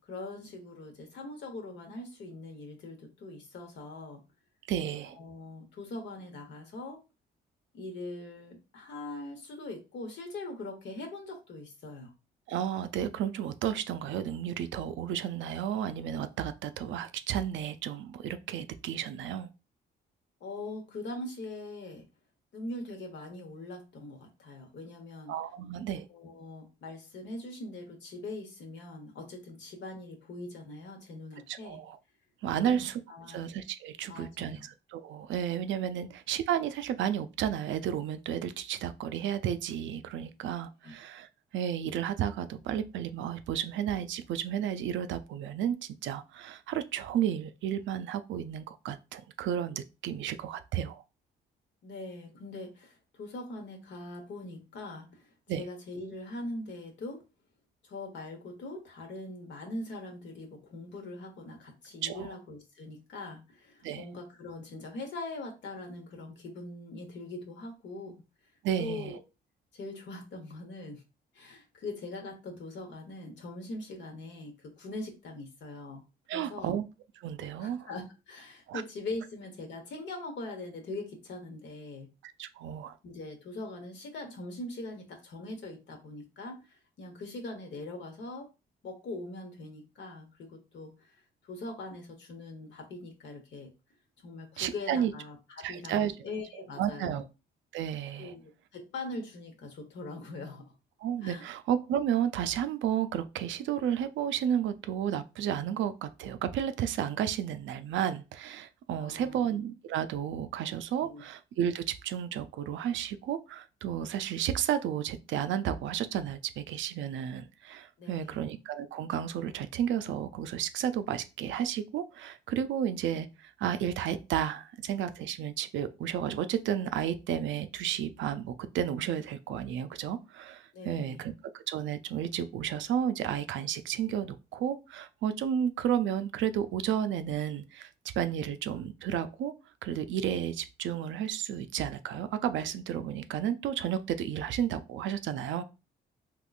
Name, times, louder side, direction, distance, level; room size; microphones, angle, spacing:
voice 1, 0.0-4.2 5.1-7.0 7.7-12.1 20.4-22.1 22.5-25.3 26.1-31.8 32.6-33.5 34.1-34.7 36.0-36.1 40.8-40.9 51.8-55.3 55.6-57.2 57.8-68.2 68.8-69.2 69.7-71.0 71.3-76.0 76.3-76.8 77.6-82.1 83.0-88.5 88.8-91.1 91.4-93.7 94.2-97.2 98.2-100.7 101.2-101.5 109.0-109.4 111.0-111.2 118.0-118.4 130.7-131.2, left 2 dB, 65° left, 1.1 m, -42 dB
voice 2, 4.7-5.2 12.5-19.5 25.3-26.1 31.5-32.0 32.4-33.0 33.3-41.3 41.5-51.0 55.5-55.6 62.0-62.3 63.8-64.0 68.6-69.1 76.3-76.8 77.2-77.9 78.7-78.8 82.2-83.0 94.6-95.1 95.6-96.1 96.8-97.2 97.7-98.3 101.0-137.9 138.1-139.5 139.8-145.6, right 9 dB, 70° right, 0.4 m, -32 dB
3.6 x 2.9 x 2.4 m
cardioid pair, 90°, 20 cm